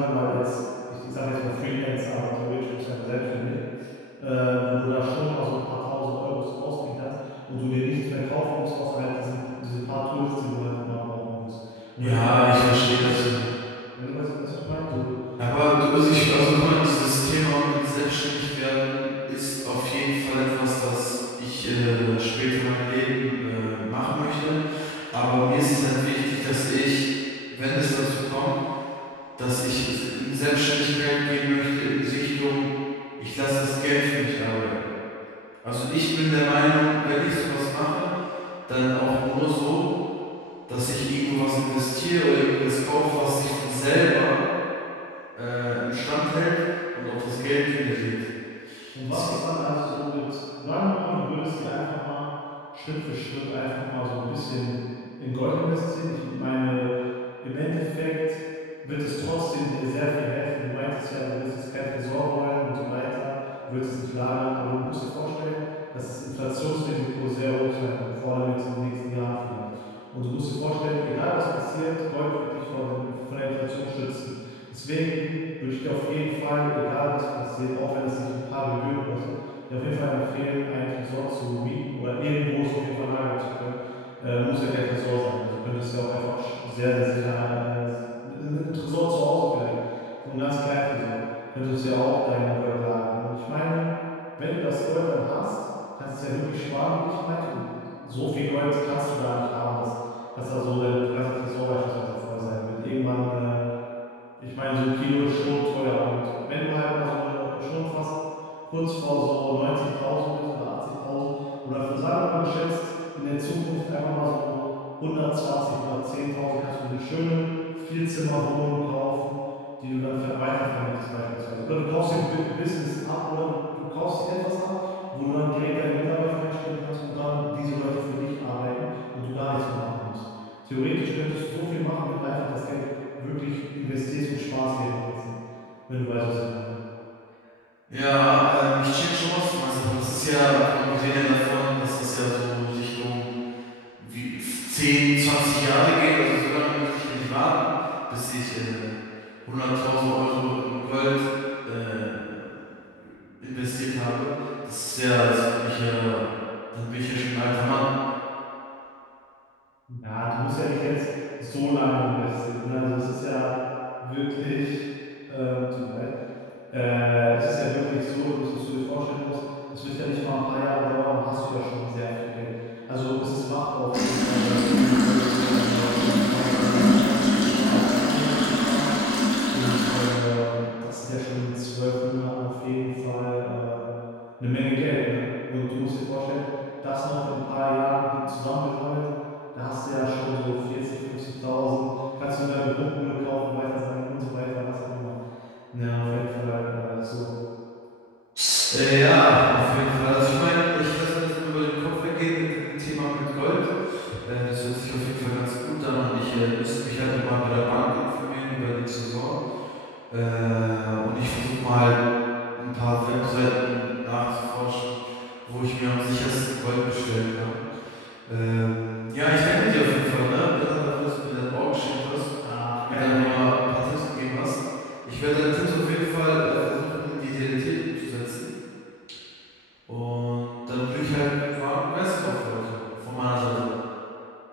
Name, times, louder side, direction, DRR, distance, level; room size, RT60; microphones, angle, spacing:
voice 1, 0.0-3.9 4.2-13.3 14.0-15.3 48.9-52.3 52.7-54.8 55.2-57.1 57.4-58.4 58.8-63.4 63.7-65.7 65.9-79.4 79.7-91.3 91.5-93.9 94.4-95.6 96.0-97.7 98.0-99.9 100.3-103.7 104.4-108.1 108.6-114.7 115.0-119.3 119.8-130.2 130.6-132.9 133.2-135.4 135.9-136.8 139.8-140.0 159.9-161.1 161.4-163.6 164.0-164.8 165.3-166.2 166.7-169.4 169.7-179.0 179.5-183.9 184.4-186.6 186.8-189.1 189.5-197.3 222.4-223.4, left 1 dB, 45° left, -9 dB, 0.7 m, -27 dB
voice 2, 12.0-13.4 15.4-27.1 27.5-28.9 29.4-32.7 33.2-34.7 35.6-39.9 40.7-44.5 45.4-48.1 48.6-49.4 137.9-143.3 143.6-143.7 144.0-147.8 148.1-148.9 149.5-151.3 151.7-152.2 153.0-153.1 153.4-156.2 156.7-157.8 198.4-209.8 210.1-211.9 212.6-222.3 222.8-224.5 224.8-228.5 229.9-233.7, equal, 15° right, -14 dB, 1.2 m, -24 dB
sound 1, 173.9-180.1, left 1 dB, 90° left, 0.8 m, -22 dB
3.3 x 3.0 x 3.2 m, 2.8 s
head